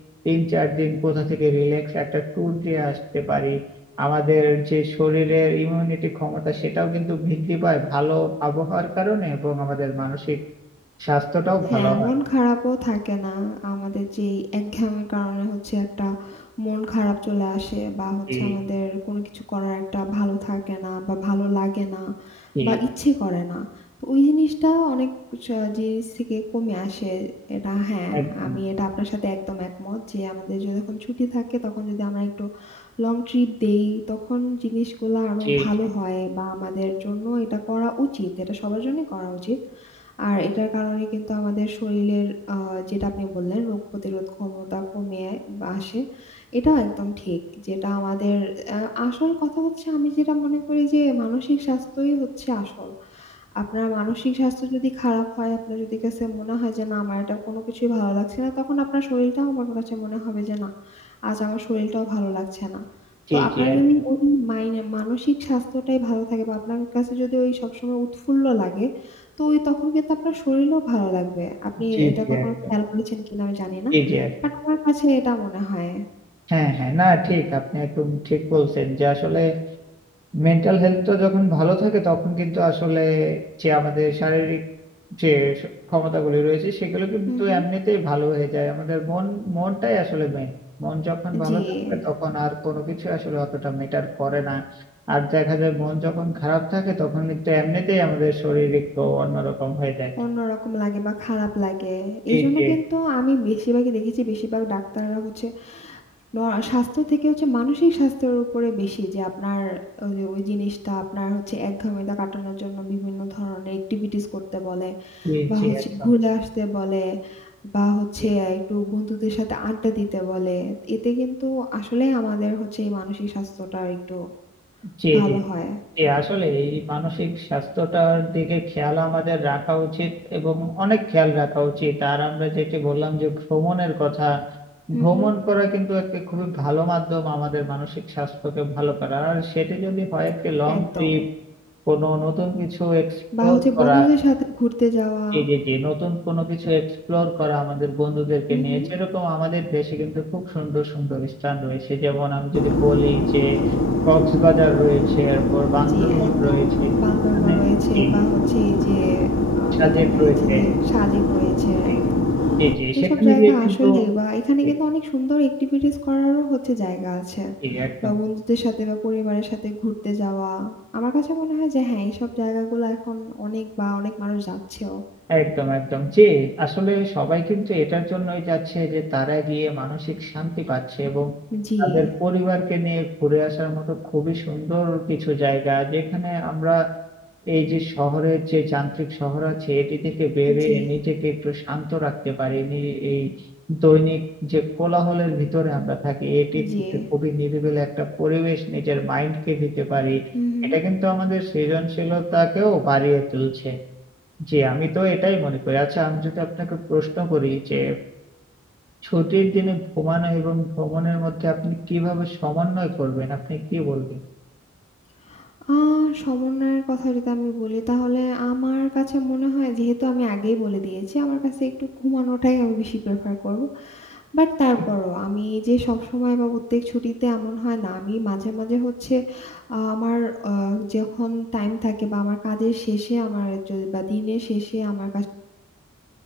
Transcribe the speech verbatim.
তিন চার দিন কোথা থেকে রিল্যাক্স একটা ট্যুর দিয়ে আসতে পারি। আমাদের যে শরীরের ইমিউনিটি ক্ষমতা সেটাও কিন্তু বৃদ্ধি পায় ভালো আবহাওয়ার কারণে এবং আমাদের মানসিক স্বাস্থ্যটাও ভালো হ্যাঁ, হয়। মন খারাপও থাকে না। আমাদের যেই একঘেয়েমির কারণে হচ্ছে একটা মন খারাপ চলে আসে বা হচ্ছে জি, আমাদের কোনো কিছু করার একটা ভালো থাকে না বা ভালো লাগে না বা জি, ইচ্ছে করে না। তো ওই জিনিসটা অনেক স জিনিস থেকে কমে আসে। এটা হ্যাঁ, একদম। আমি এটা আপনার সাথে একদম একমত যে আমাদের যখন ছুটি থাকে তখন যদি আমরা একটু লং ট্রিপ দেই তখন জিনিসগুলা আরো জি, জি, ভালো হয় বা আমাদের জন্য এটা করা উচিত। এটা সবার জন্যই করা উচিত। আর এটার কারণে কিন্তু আমাদের শরীরের আ যেটা আপনি বললেন রোগ প্রতিরোধ ক্ষমতা কমে আসে। এটাও একদম ঠিক। যেটা আমাদের আ আসল কথা হচ্ছে আমি যেটা মনে করি যে মানসিক স্বাস্থ্যই হচ্ছে আসল। আপনার মানসিক স্বাস্থ্য যদি খারাপ হয়, আপনার যদি কাছে মনে হয় যে না আমার এটা কোনো কিছুই ভালো লাগছে না, তখন আপনার শরীরটাও আমার কাছে মনে হবে যে না, আজ আমার শরীরটাও ভালো লাগছে না। তো জি, জি, আপনার যদি একদম। ওই মাইনে মানসিক স্বাস্থ্যটাই ভালো থাকে বা আপনার কাছে যদি ওই সবসময় উৎফুল্ল লাগে, তো ওই তখন কিন্তু আপনার শরীরও ভালো লাগবে। আপনি জি, এটা জি, কখনো একদম। খেয়াল করেছেন কিনা আমি জানি না। জি, জি, বাট একদম। আমার কাছে এটা মনে হয়। হ্যাঁ, হ্যাঁ। না ঠিক আপনি একদম ঠিক বলছেন যে আসলে মেন্টাল হেলথটা যখন ভালো থাকে তখন কিন্তু আসলে যে আমাদের শারীরিক যে স ক্ষমতাগুলি রয়েছে সেগুলো হুম, কিন্তু হুম। এমনিতেই ভালো হয়ে যায়। আমাদের মন মনটাই আসলে মেইন। মন যখন জি। ভালো থাকবে তখন আর কোন কিছু আসলে অতটা ম্যাটার করে না। আর দেখা যায় মন যখন খারাপ থাকে তখন কিন্তু এমনিতেই আমাদের শরীর একটু অন্যরকম হয়ে যায়। অন্যরকম লাগে বা খারাপ লাগে। জি, এজন্য জি, কিন্তু আমি বেশিরভাগই দেখেছি বেশিরভাগ ডাক্তাররা হচ্ছে ন স্বাস্থ্য থেকে হচ্ছে মানসিক স্বাস্থ্যের উপরে বেশি যে আপনার ওই যে ওই জিনিসটা আপনার হচ্ছে একঘেয়েমিটা কাটানোর জন্য বিভিন্ন ধরনের এক্টিভিটিস করতে বলে জি, বা জি, হচ্ছে একদম। ঘুরে আসতে বলে বা জি, হচ্ছে একটু বন্ধুদের সাথে আড্ডা দিতে বলে। এতে কিন্তু আসলেই আমাদের হচ্ছে এই মানসিক স্বাস্থ্যটা একটু জি, জি। ভালো হয়। জি, আসলে এই মানসিক স্বাস্থ্যটার দিকে খেয়াল আমাদের রাখা উচিত এবং অনেক খেয়াল রাখা উচিত। আর আমরা যেটি বললাম যে ভ্রমণের কথা, হুম, হুম। ভ্রমণ করা কিন্তু একটা খুবই ভালো মাধ্যম আমাদের মানসিক স্বাস্থ্যকে ভালো করার। আর সেটি যদি হয় একটি লং একদম। ট্রিপ, কোনো নতুন কিছু বা এক্সপ্লোর হচ্ছে করা বন্ধুদের সাথে ঘুরতে যাওয়া। জি, জি, জি। নতুন কোনো কিছু এক্সপ্লোর করা আমাদের বন্ধুদেরকে হুম, নিয়ে। হুম। যেরকম আমাদের দেশে কিন্তু খুব সুন্দর, সুন্দর স্থান রয়েছে। যেমন আমি যদি বলি যে কক্সবাজার রয়েছে, এরপর জি, বান্দরবন একদম। রয়েছে। বান্দরবান এখানে রয়েছে জি, বা হচ্ছে এই যে আ সাজেক এই যে রয়েছে। সাজেক রয়েছে জি, একদম। জি, জি। এসব সেখানে গিয়ে জায়গা কিন্তু আসলেই বা এখানে জি, কিন্তু অনেক সুন্দর এক্টিভিটিস করারও হচ্ছে জায়গা আছে। জি, বা একদম। বন্ধুদের সাথে বা পরিবারের সাথে ঘুরতে যাওয়া। আমার কাছে মনে হয় যে হ্যাঁ, এইসব জায়গাগুলো এখন অনেক বা অনেক মানুষ যাচ্ছেও। একদম, একদম। জি, আসলে সবাই কিন্তু এটার জন্যই যাচ্ছে যে তারা গিয়ে মানসিক শান্তি পাচ্ছে এবং জি। তাদের পরিবারকে নিয়ে ঘুরে আসার মতো খুবই সুন্দর কিছু জায়গা যেখানে আমরা এই যে শহরের যে যান্ত্রিক শহর আছে এটি থেকে জি। বেরিয়ে নিজেকে একটু শান্ত রাখতে পারি। নি এই দৈনিক যে কোলাহলের ভিতরে আমরা থাকি এটি জি। থেকে খুবই নিরিবিলি একটা পরিবেশ নিজের মাইন্ডকে দিতে পারি। হুম, হুম। এটা কিন্তু আমাদের সৃজনশীলতাকেও বাড়িয়ে তুলছে। জি, আমি তো এটাই মনে করি। আচ্ছা আমি যদি আপনাকে প্রশ্ন করি যে ছুটির দিনে ঘুমানো এবং ভ্রমণের মধ্যে আপনি কিভাবে সমন্বয় করবেন? আপনি কি বলবেন? আ সমন্বয়ের কথা যদি আমি বলি তাহলে আমার কাছে মনে হয় যেহেতু আমি আগেই বলে দিয়েছি, আমার কাছে একটু ঘুমানোটাই আমি বেশি প্রেফার করব। বাট তারপরও আমি যে সবসময় বা প্রত্যেক ছুটিতে এমন হয় না। আমি মাঝে, মাঝে হচ্ছে আ আমার আ যখন টাইম থাকে বা আমার কাজের শেষে আমার যদি বা দিনের শেষে আমার কাছে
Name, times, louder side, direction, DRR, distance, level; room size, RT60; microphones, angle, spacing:
voice 1, 0.2-3.6 4.0-10.4 11.0-12.1 18.3-18.6 22.5-22.8 28.1-28.6 35.4-35.7 63.3-63.8 72.0-72.7 73.9-74.3 76.5-79.6 80.3-84.6 85.2-90.5 90.8-91.6 91.9-94.6 95.1-100.1 102.3-102.8 115.2-116.1 118.2-118.3 125.0-125.4 126.0-134.4 134.9-141.2 141.9-144.1 145.3-153.7 154.0-157.0 157.3-157.6 157.9-158.1 159.8-160.6 161.8-162.0 162.6-164.0 164.6-164.7 167.6-168.1 175.3-181.4 181.8-186.9 187.5-193.3 193.7-196.7 196.9-200.2 200.7-203.8 204.5-208.0 209.0-214.2, equal, 20° right, 4 dB, 1.1 m, -22 dB
voice 2, 11.7-23.7 24.1-25.1 25.4-39.6 39.8-47.4 47.7-62.8 63.3-73.9 74.4-76.0 87.3-87.6 91.3-92.1 100.2-106.0 106.3-124.3 125.1-125.8 134.9-135.3 140.7-141.2 143.3-145.5 148.5-148.9 155.8-159.3 159.5-162.3 162.9-167.5 168.0-175.0 181.5-182.1 190.5-190.9 196.5-197.1 200.3-200.8 215.3-235.3, left 1 dB, 30° left, 4 dB, 1.4 m, -24 dB
Fixed-wing aircraft airplane, 152.5-162.7, left 2 dB, 75° left, 1.5 m, -20 dB
22.0 x 11.0 x 5.6 m, 1.0 s
head